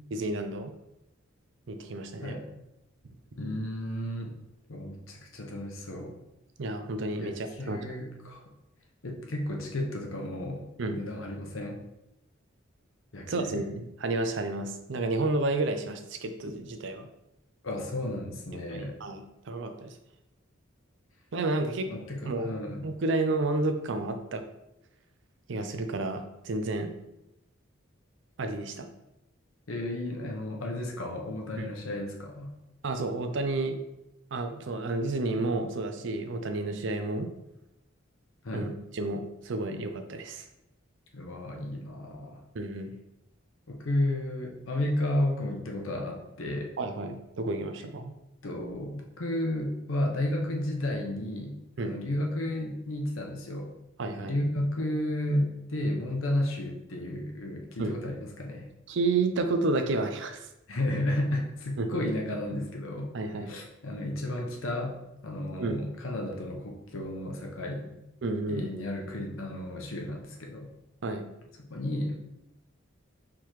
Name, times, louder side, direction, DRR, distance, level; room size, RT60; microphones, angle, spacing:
voice 1, 0.1-0.7 1.7-2.4 6.6-7.8 10.8-11.0 13.3-17.1 18.7-20.0 21.3-21.9 22.3-22.5 22.8-24.4 25.5-26.9 28.4-28.9 31.6-31.7 32.8-33.8 34.3-37.3 38.5-40.4 42.5-42.9 46.8-48.1 51.8-52.0 54.0-54.4 57.8-58.0 58.9-60.5 61.8-62.0 63.1-63.5 65.6-65.8 68.2-68.7 71.0-71.2, right 2 dB, 60° right, 7 dB, 0.5 m, -31 dB
voice 2, 3.4-4.3 4.7-6.2 7.2-7.3 7.6-8.4 9.0-10.7 10.9-11.8 13.1-13.7 17.6-19.0 21.9-22.9 29.7-32.5 38.4-38.7 41.1-42.4 43.7-46.7 48.4-53.7 54.2-58.7 60.7-63.1 63.4-65.0 65.2-68.0 68.5-70.7 71.7-72.1, left 1 dB, 90° left, 1 dB, 0.8 m, -32 dB
4.6 x 3.6 x 3.1 m, 0.90 s
head